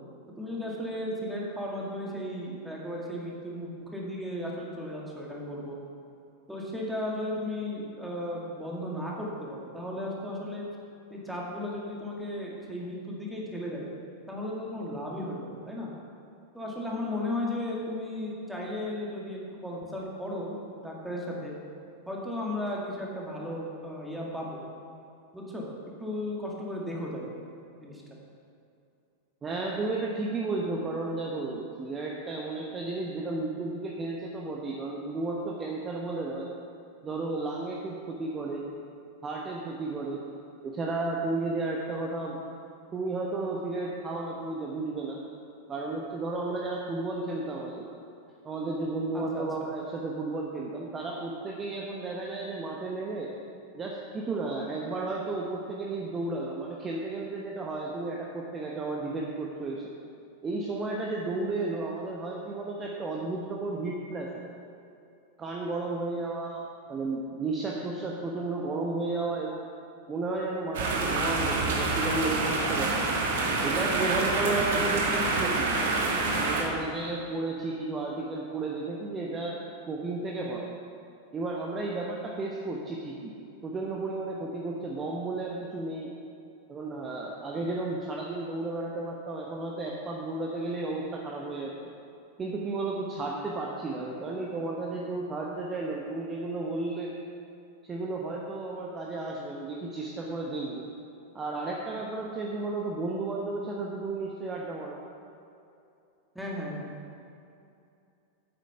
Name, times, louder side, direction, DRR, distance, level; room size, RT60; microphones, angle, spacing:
voice 1, 0.4-5.8 6.5-10.6 11.1-13.9 14.3-15.9 16.5-21.5 22.1-24.6 25.3-25.7 26.0-27.3 27.8-28.0 49.1-49.7 106.3-106.9, left 1 dB, 5° right, -3 dB, 2.2 m, -35 dB
voice 2, 29.4-36.5 37.0-38.7 39.2-40.2 40.6-42.4 42.9-45.2 45.7-47.9 48.4-53.3 53.7-59.9 60.4-64.5 65.4-66.6 66.9-69.7 70.1-73.2 73.6-75.8 76.3-79.6 79.9-80.7 81.3-83.3 83.6-86.1 86.7-91.7 92.4-97.1 97.8-100.9 101.3-105.0, right 3 dB, 20° right, -2 dB, 1.1 m, -33 dB
sound 1, 70.7-76.6, right 3 dB, 55° right, 1.6 m, -27 dB
9.5 x 8.4 x 5.8 m, 2.6 s
figure-of-eight pair, 90°, 0 cm